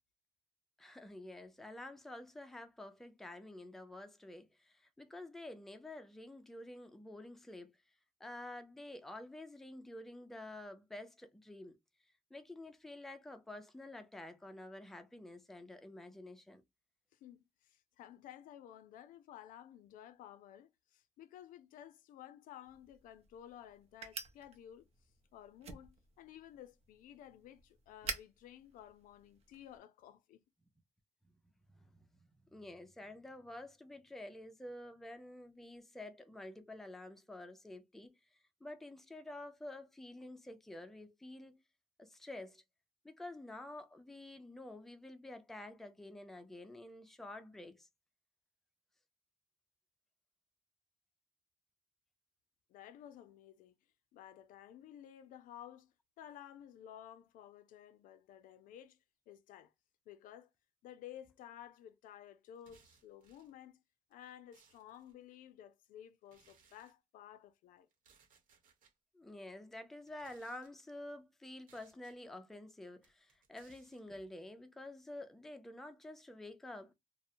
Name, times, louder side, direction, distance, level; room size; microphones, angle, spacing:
voice 1, 0.8-7.7 8.2-11.8 12.3-16.6 31.2-31.3 31.7-32.1 32.5-41.6 42.0-42.6 43.0-47.9 69.1-76.9, left 1 dB, ahead, 0.3 m, -49 dB
voice 2, 17.2-24.9 25.3-30.4 52.7-53.7 54.1-59.0 59.3-59.7 60.1-60.5 60.8-63.8 64.1-67.9, left 11 dB, 80° left, 0.4 m, -54 dB
sound 1, 22.6-29.8, right 5 dB, 50° right, 0.6 m, -50 dB
sound 2, 62.6-63.5 64.1-65.1 66.3-66.9 67.9-68.9 70.0-70.7 71.5-72.2 73.0-74.0, right 6 dB, 80° right, 0.9 m, -68 dB
2.7 x 2.0 x 2.5 m
cardioid pair, 145°, 14 cm